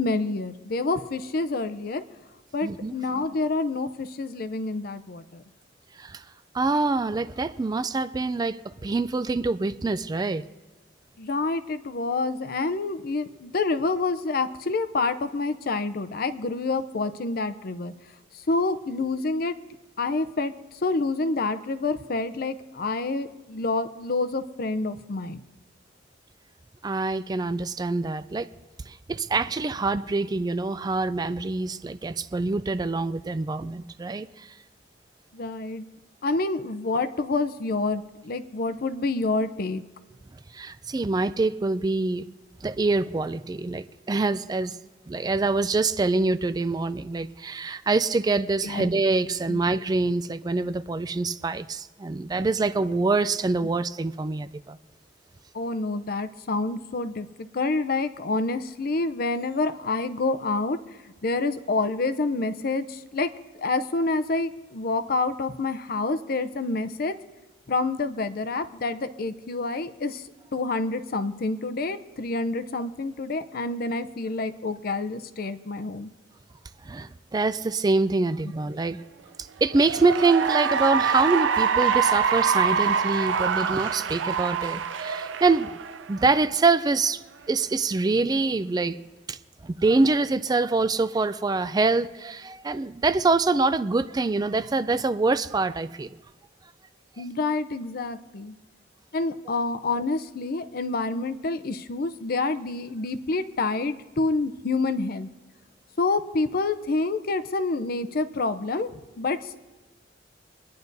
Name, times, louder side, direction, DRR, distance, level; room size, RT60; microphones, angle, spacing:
voice 1, 0.0-2.0 2.5-5.4 11.2-17.9 18.5-19.5 20.0-20.5 20.8-25.4 35.3-35.8 36.2-39.8 48.6-48.9 49.5-49.6 55.5-60.8 61.2-63.3 63.6-67.2 67.7-70.2 70.5-76.1 97.2-98.6 99.1-105.3 106.0-108.9 109.2-109.5, left 3 dB, 55° left, 12 dB, 0.6 m, -27 dB
voice 2, 2.6-2.9 6.0-6.2 6.5-10.4 26.8-28.5 28.9-34.5 40.5-42.2 42.6-44.8 45.1-54.8 76.8-79.0 79.6-85.7 86.1-89.0 89.3-96.2, right 3 dB, 20° right, 13 dB, 0.3 m, -25 dB
Cheering / Applause, 79.6-86.3, right 6 dB, 90° right, 0.5 m, -25 dB
24.0 x 10.5 x 2.7 m, 1.2 s
head